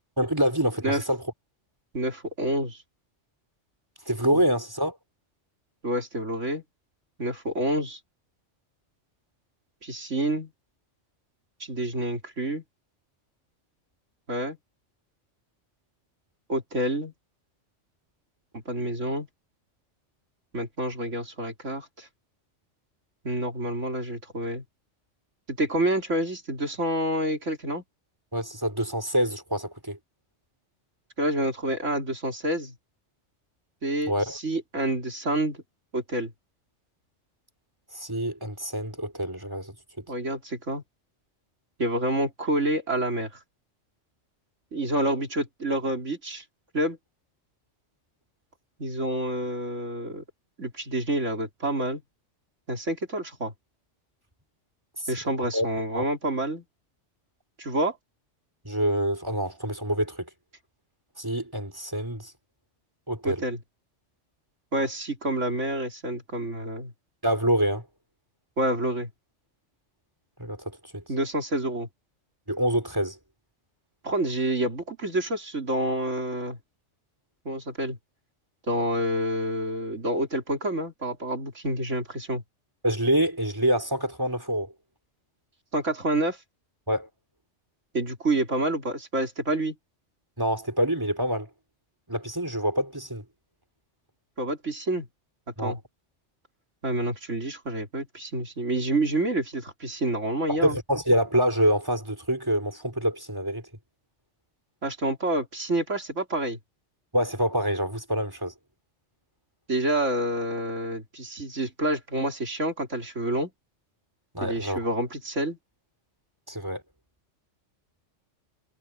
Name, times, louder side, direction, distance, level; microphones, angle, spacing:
voice 1, 0.2-1.2 4.1-5.0 28.3-30.0 34.1-34.4 37.9-39.7 55.0-55.1 55.5-55.7 55.9-56.0 58.6-60.3 61.2-62.3 63.1-63.4 67.2-67.8 70.4-71.0 72.5-73.2 82.8-84.7 86.9-87.1 90.4-91.5 92.1-93.3 95.6-95.8 100.5-103.6 107.1-108.5 114.3-114.8 116.5-116.8, equal, 15° right, 4.3 m, -26 dB
voice 2, 1.9-2.8 5.8-6.6 7.2-8.0 9.8-10.5 11.7-12.6 14.3-14.6 16.5-17.1 18.5-19.3 20.5-22.1 23.2-24.6 25.5-27.8 31.2-32.7 33.8-35.6 35.9-36.3 40.1-40.8 41.8-43.3 44.7-46.4 46.7-47.0 48.8-50.2 50.6-52.0 52.7-53.5 55.1-56.6 57.6-58.0 63.2-63.6 64.7-66.9 68.6-69.1 71.1-71.9 74.0-76.6 77.5-78.0 78.7-82.4 85.7-86.4 87.9-89.8 94.4-95.1 95.6-95.8 96.8-100.8 104.8-106.6 109.7-113.5 114.4-115.6, right 1 dB, 80° right, 4.3 m, -28 dB
omnidirectional pair, 1.3 m